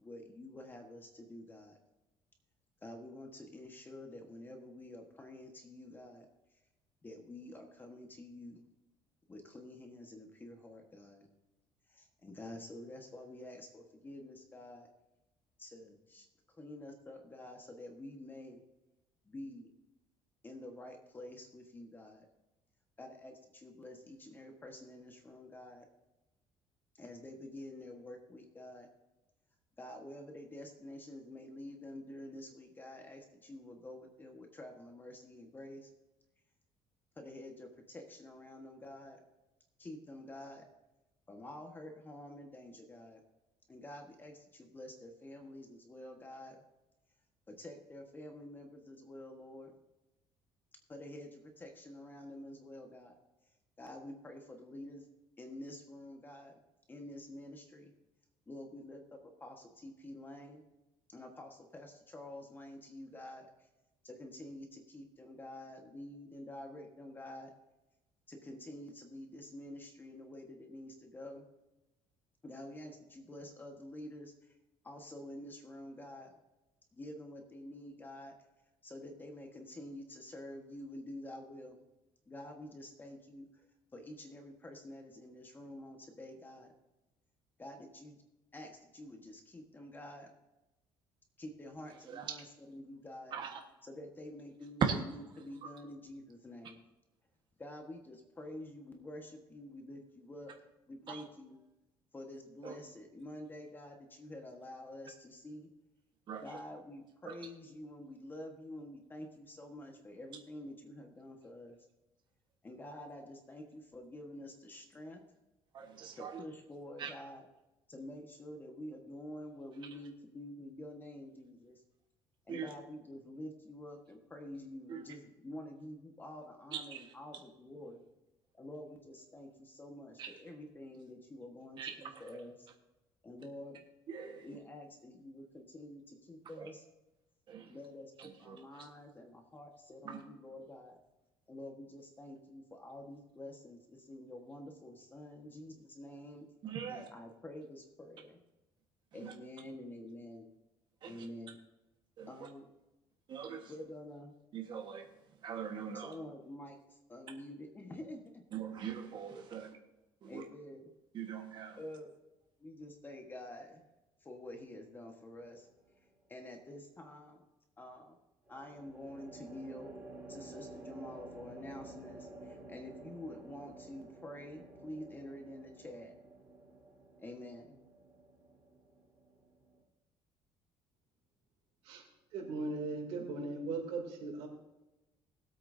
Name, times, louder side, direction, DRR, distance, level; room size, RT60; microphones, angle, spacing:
voice 1, 0.0-1.8 2.8-6.6 7.0-8.6 9.3-11.3 11.9-14.9 15.6-18.6 19.2-19.7 20.4-22.3 23.0-25.8 26.9-28.9 29.8-35.9 37.1-39.2 39.8-40.7 41.3-43.2 43.7-46.6 47.5-49.7 50.9-53.1 53.8-55.1 55.4-56.6 56.9-57.9 58.5-60.6 61.1-63.7 64.0-67.5 68.3-71.5 72.4-74.6 74.8-76.3 76.9-78.4 78.8-81.8 82.3-83.7 83.9-86.7 87.6-88.2 88.5-90.3 91.4-93.3 93.8-96.8 97.6-100.6 100.9-101.6 102.1-105.7 106.4-111.8 112.6-115.2 116.1-117.5 117.9-121.8 122.4-128.1 128.5-132.7 133.2-133.8 134.4-136.8 137.7-141.0 141.5-146.5 146.9-148.4 149.1-150.5 151.0-151.6 152.3-152.7 153.6-154.4 155.9-158.4 160.2-160.9 161.8-162.1 162.6-163.8 164.2-165.7 166.3-167.4 167.8-168.2 168.5-169.9 170.3-176.1 177.2-177.8, left 1 dB, 20° left, 3 dB, 1.5 m, -48 dB
voice 2, 106.3-106.6 107.2-107.3 115.7-116.4 117.0-117.1 122.5-122.7 124.9-125.0 126.7-127.1 130.2-130.3 131.8-132.2 134.1-134.5 136.6-136.7 137.5-137.7 138.2-138.9 140.0-140.2 146.6-147.1 149.2-149.3 151.0-151.3 152.2-152.3 153.3-153.7 154.5-155.1 155.4-156.1 158.5-159.8 160.2-160.4 161.1-161.8, right 7 dB, 50° right, 3 dB, 1.5 m, -40 dB
sound 1, 165.3-165.9 168.4-179.8, right 2 dB, 15° right, 3.5 m, -52 dB
voice 3, 182.3-184.5, right 3 dB, 85° right, 1 dB, 2.9 m, -38 dB
20.0 x 8.5 x 2.8 m, 1.0 s
cardioid pair, 125°, 10 cm